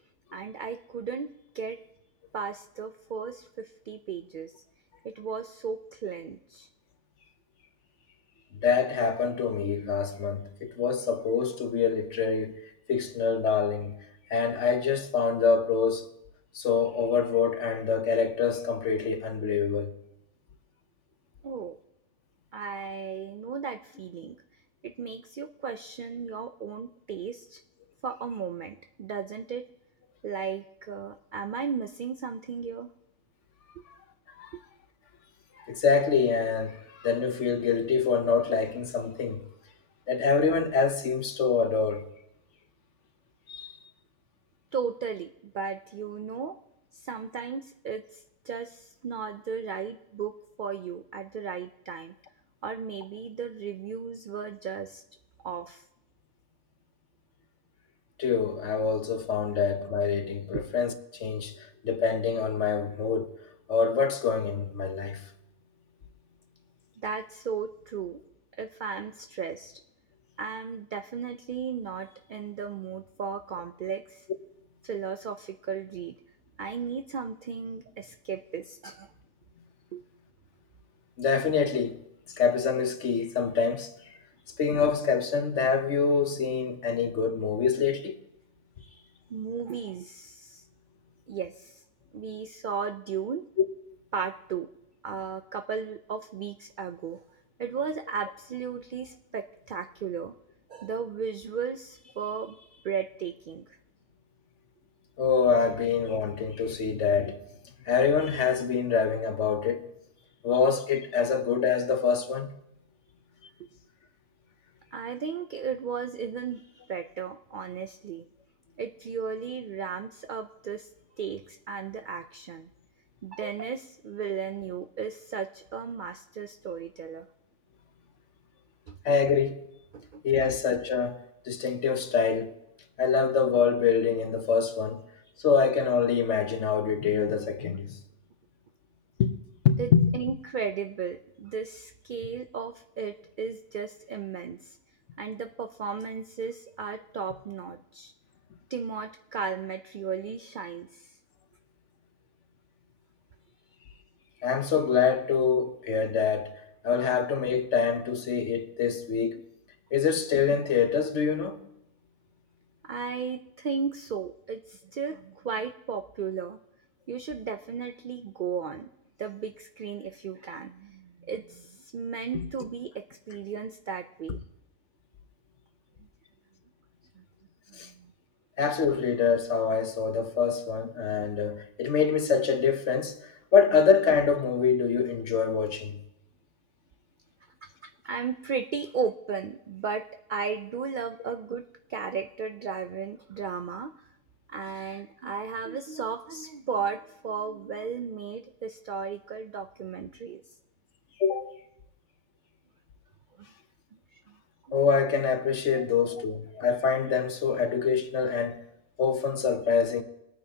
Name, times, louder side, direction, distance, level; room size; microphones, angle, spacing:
voice 1, 0.3-1.3 1.5-1.8 2.3-4.5 5.0-6.7 21.4-21.8 22.5-24.4 24.8-27.6 28.0-29.6 30.2-32.9 34.5-34.6 44.7-46.6 46.9-50.3 50.6-52.1 52.6-55.0 55.4-55.8 60.5-60.6 67.0-68.2 68.6-69.8 70.4-74.3 74.8-76.1 76.6-79.1 79.9-80.0 88.8-90.7 91.3-91.8 92.1-93.4 94.1-94.7 95.0-97.2 97.6-100.3 100.7-103.8 113.6-113.7 114.9-118.2 118.8-120.9 121.2-122.7 123.2-127.3 128.9-129.0 129.9-130.6 139.8-144.8 145.2-148.1 148.7-151.2 162.8-166.6 167.1-168.9 169.2-174.4 177.2-177.3 177.7-178.1 187.6-190.0 190.3-191.6 191.9-194.1 194.5-200.4 204.1-204.2 204.6-204.9 205.7-205.9, right 6 dB, 85° right, 0.4 m, -35 dB
voice 2, 8.5-12.6 12.9-13.9 14.3-16.1 16.5-19.9 34.4-34.5 35.6-39.4 40.1-42.1 43.5-43.7 58.2-63.3 63.7-65.2 81.2-82.0 82.4-83.9 84.6-88.2 105.2-107.4 107.9-109.8 110.4-112.5 129.0-129.6 130.2-131.2 131.4-132.5 133.0-135.0 135.4-138.0 139.2-139.3 139.6-140.1 154.4-156.5 156.8-159.4 159.9-161.6 172.3-172.5 177.7-177.9 178.6-186.0 201.2-201.5 204.7-208.6 209.0-210.0, left 6 dB, 60° left, 1.1 m, -25 dB
22.0 x 9.2 x 2.8 m
omnidirectional pair, 1.4 m